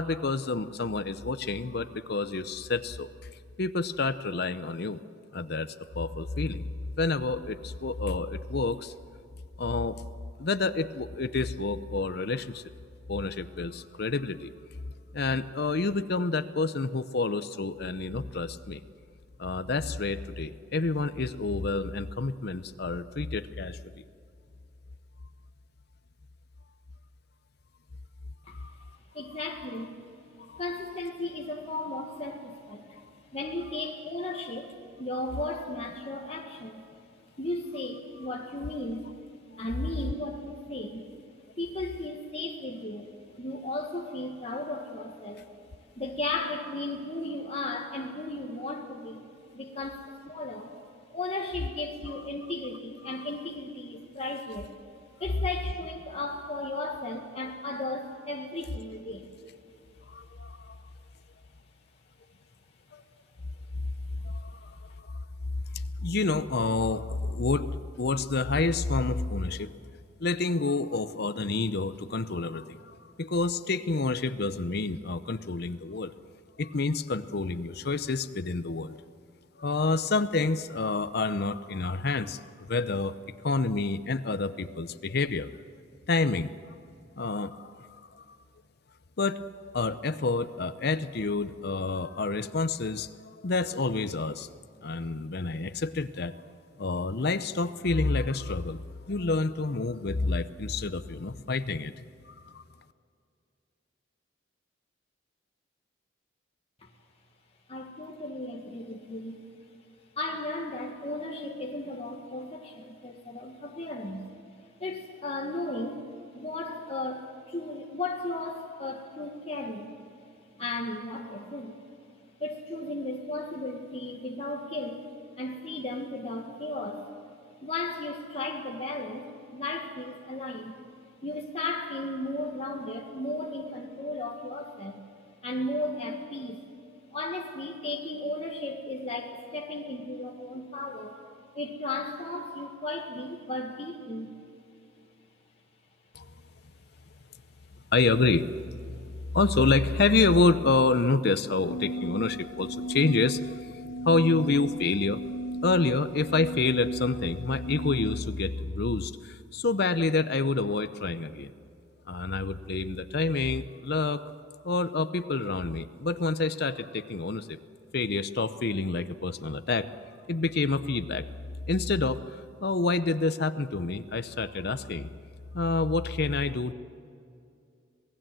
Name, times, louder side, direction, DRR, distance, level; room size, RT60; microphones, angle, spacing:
voice 1, 0.0-3.1 3.6-5.0 5.3-6.6 7.0-8.9 9.6-10.0 10.4-12.6 13.1-14.5 15.1-18.8 19.4-23.8 30.5-30.6 53.0-53.2 60.1-60.8 62.9-63.0 64.2-64.7 65.1-65.2 66.0-69.8 70.2-76.1 76.6-79.0 79.6-83.1 83.4-85.5 86.1-86.5 87.2-87.9 88.3-88.4 89.2-89.4 89.7-94.5 94.8-96.3 96.8-98.8 99.1-101.9 102.3-102.6 146.1-146.3 147.9-148.5 148.9-149.0 149.3-153.5 154.0-155.2 155.6-161.5 162.1-164.3 164.6-167.6 167.9-169.9 170.3-171.3 171.7-175.1 175.5-176.7, left 3 dB, 55° left, 11 dB, 0.7 m, -28 dB
voice 2, 29.1-30.0 30.6-33.0 33.3-36.9 37.4-39.1 39.6-41.1 41.6-45.5 46.0-49.3 49.5-50.7 51.1-54.7 55.2-59.3 106.8-106.9 107.7-109.4 110.1-114.2 114.8-120.0 120.6-121.8 122.4-125.1 125.3-127.1 127.6-130.7 131.2-135.0 135.4-136.6 137.1-141.2 141.5-144.3, left 2 dB, 30° left, 0 dB, 1.6 m, -35 dB
sound 1, 151.7-158.2, right 1 dB, 85° left, 1.1 m, -36 dB
27.0 x 18.0 x 7.8 m, 2.5 s
head